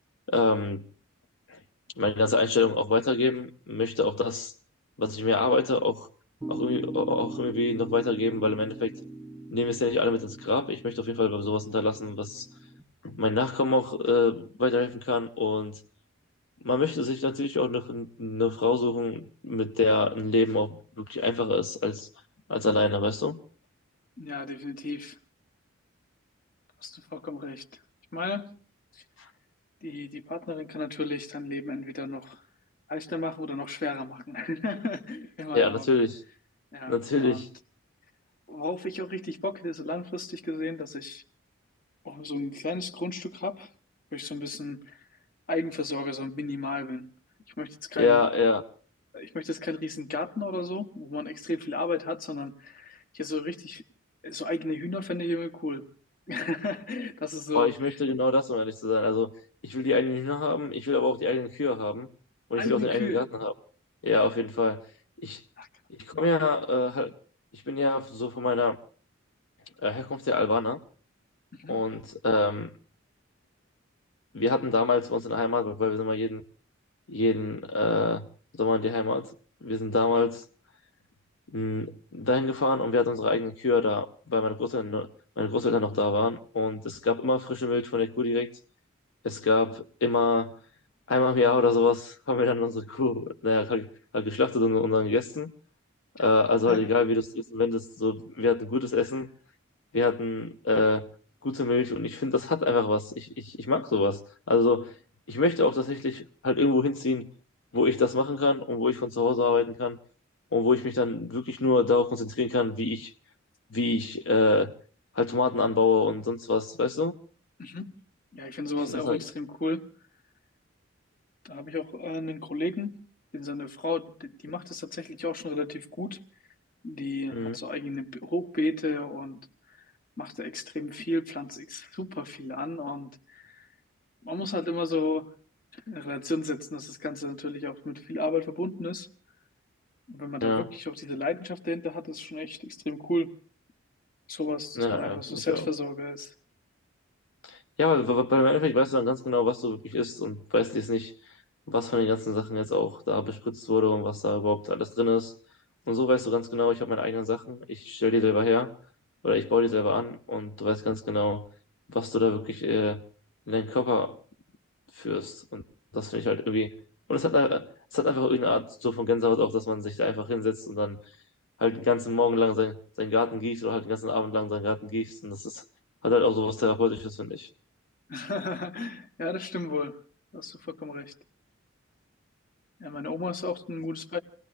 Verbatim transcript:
ähm, meine ganze Einstellung auch weitergeben, möchte auch das, was ich mir arbeite, auch, auch, irgendwie, auch irgendwie noch weitergeben, weil im Endeffekt nehmen es ja nicht alle mit ins Grab. Ich möchte auf jeden Fall sowas hinterlassen, was meinen Nachkommen auch äh, weiterhelfen kann. Und man möchte sich natürlich auch noch eine Frau suchen, mit der ein Leben auch wirklich einfacher ist als, als alleine, weißt du? Ja, definitiv. Hast du vollkommen recht. Ich meine, die, die Partnerin kann natürlich dein Leben entweder noch leichter machen oder noch schwerer machen. Immer Ja, noch. natürlich, Ja, natürlich. und worauf ich auch richtig Bock hätte, so langfristig gesehen, dass ich auch so ein kleines Grundstück habe, wo ich so ein bisschen Eigenversorger, so minimal bin. Ich möchte jetzt keinen, Ja, ja, ich möchte jetzt keinen riesen Garten oder so, wo man extrem viel Arbeit hat, sondern hier so richtig, so eigene Hühner fände ich irgendwie cool. Das ist aber so ich möchte genau das, um ehrlich zu sein. Also, ich will die eigenen Hühner haben, ich will aber auch die eigenen Kühe haben und ich will auch den eigene eigenen Kühe. Garten haben. Ja, auf jeden Fall. Ich, ich komme ja, äh, halt, ich bin ja so von meiner äh, Herkunft der Albaner Mhm. und ähm, wir hatten damals bei uns in der Heimat, weil wir sind mal jeden, jeden äh, Sommer in die Heimat, wir sind damals mh, dahin gefahren und wir hatten unsere eigenen Kühe da, weil meine Großeltern, meine Großeltern noch da waren. Und es gab immer frische Milch von der Kuh direkt. Es gab immer einmal im Jahr oder sowas, haben wir dann unsere Kuh, naja, halt, halt geschlachtet und unseren Gästen. Äh, also halt egal, wie du es isst, wenn das so, wir hatten gutes Essen, wir hatten äh, gute Milch und ich finde, das hat einfach was. Ich, ich, ich mag sowas. Also ich möchte auch tatsächlich halt irgendwo hinziehen, wo ich das machen kann und wo ich von zu Hause arbeiten kann und wo ich mich dann wirklich nur darauf konzentrieren kann, wie ich, wie ich äh, halt Tomaten anbaue und sonst was, weißt du? Mhm. Ja, ich finde Ich sowas finde das auch halt, extrem cool. Da habe ich auch äh, einen Kollegen, den seine Frau, die, die macht das tatsächlich auch schon relativ gut. Die hat so mhm. eigene Be- Hochbeete und macht da extrem viel, pflanzt ex- super viel an und man muss halt immer so in Relation setzen, dass das Ganze natürlich auch mit viel Arbeit verbunden ist. Und wenn man da ja, wirklich auch diese Leidenschaft dahinter hat, ist schon echt extrem cool, sowas, dass man ja, einfach ja, so finde ich auch. Selbstversorger ist. Ja, weil, weil weil im Endeffekt weißt du dann ganz genau, was du wirklich isst und weißt jetzt nicht, was von den ganzen Sachen jetzt auch da bespritzt wurde und was da überhaupt alles drin ist. Und so weißt du ganz genau, ich habe meine eigenen Sachen, ich stelle die selber her oder ich baue die selber an und du weißt ganz genau, was du da wirklich äh, in deinen Körper führst. Und das finde ich halt irgendwie. Und es hat, äh, es hat einfach irgendeine Art so von Gänsehaut auch, dass man sich da einfach hinsetzt und dann halt den ganzen Morgen lang sein, seinen Garten gießt oder halt den ganzen Abend lang seinen Garten gießt. Und das ist, hat halt auch so was Therapeutisches, finde ich. Ja, das stimmt wohl. Da hast du vollkommen recht. Ja, meine Oma ist auch ein gutes Beispiel.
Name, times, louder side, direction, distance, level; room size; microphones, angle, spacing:
voice 1, 0.3-0.8 1.5-1.6 2.0-4.5 5.0-6.1 6.5-8.9 9.5-12.5 13.0-15.8 16.6-22.1 22.5-23.4 35.5-36.2 36.9-37.5 48.0-48.6 57.5-59.3 59.6-62.1 62.5-63.5 64.0-64.8 65.2-65.4 66.0-67.1 67.7-68.8 69.8-70.8 71.7-72.7 74.3-76.4 77.1-78.2 78.6-79.3 79.6-80.4 81.5-85.1 85.4-88.5 89.2-90.6 91.1-93.9 94.1-95.5 96.2-99.3 99.9-101.1 101.4-104.9 105.3-107.3 107.7-110.0 110.5-113.1 113.7-114.7 115.1-117.1 118.9-119.2 127.3-127.6 140.4-140.7 144.8-145.6 147.4-151.1 151.7-155.3 155.9-158.7 159.2-161.4 161.9-163.0 163.5-164.2 165.0-165.6 165.9-166.7 167.1-171.0 171.6-175.6 176.0-177.5, left 3 dB, 75° left, 0.7 m, -26 dB
sound 1, 6.4-12.8, right 2 dB, ahead, 1.5 m, -40 dB
voice 2, 24.2-25.2 26.8-27.6 28.1-28.5 28.9-29.0 29.8-32.4 32.9-35.9 36.7-37.5 38.5-41.2 42.0-43.7 44.1-45.0 45.5-47.1 47.6-48.2 49.1-53.8 54.2-55.9 56.3-57.7 62.5-63.2 65.6-65.7 71.5-71.8 96.7-96.8 117.6-117.9 118.3-119.9 121.4-123.0 123.3-126.2 126.8-129.4 129.7-129.8 130.2-133.7 134.2-135.3 135.7-139.1 140.1-143.3 144.3-146.3 178.1-180.0 180.3-181.1 182.8-184.2, left 2 dB, 45° left, 1.1 m, -33 dB
29.0 x 18.5 x 2.5 m
head